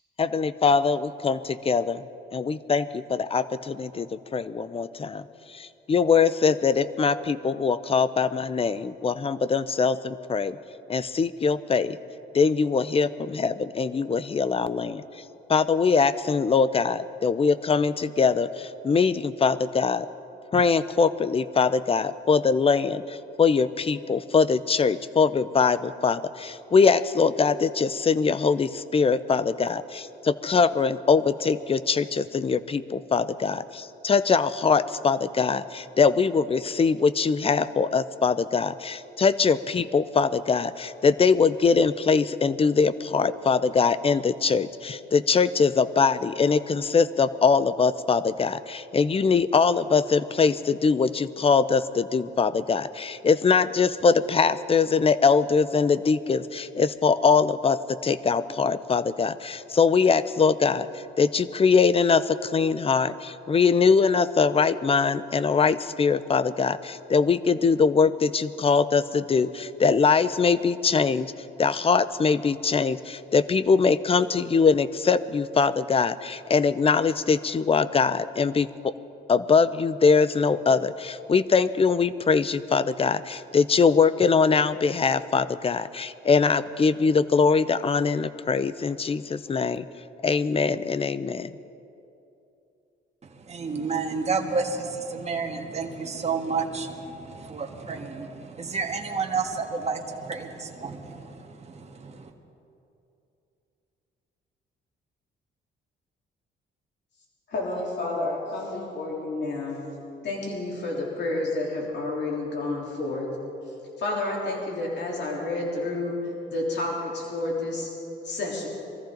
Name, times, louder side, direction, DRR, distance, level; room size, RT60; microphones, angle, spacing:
voice 1, 0.2-2.0 2.3-5.2 5.5-10.6 10.9-12.0 12.3-15.0 15.5-20.1 20.5-60.9 61.2-71.3 71.6-78.9 79.3-89.8 90.2-91.5, left 5 dB, 30° left, 15 dB, 0.6 m, -22 dB
voice 2, 93.2-102.3, right 4 dB, 35° right, 2 dB, 1.6 m, -31 dB
voice 3, 107.5-109.8 110.2-113.3 114.0-116.2 116.5-117.9 118.2-118.7, left 2 dB, 60° left, -3 dB, 3.6 m, -30 dB
22.5 x 14.5 x 3.9 m, 2.8 s
cardioid pair, 90°, 20 cm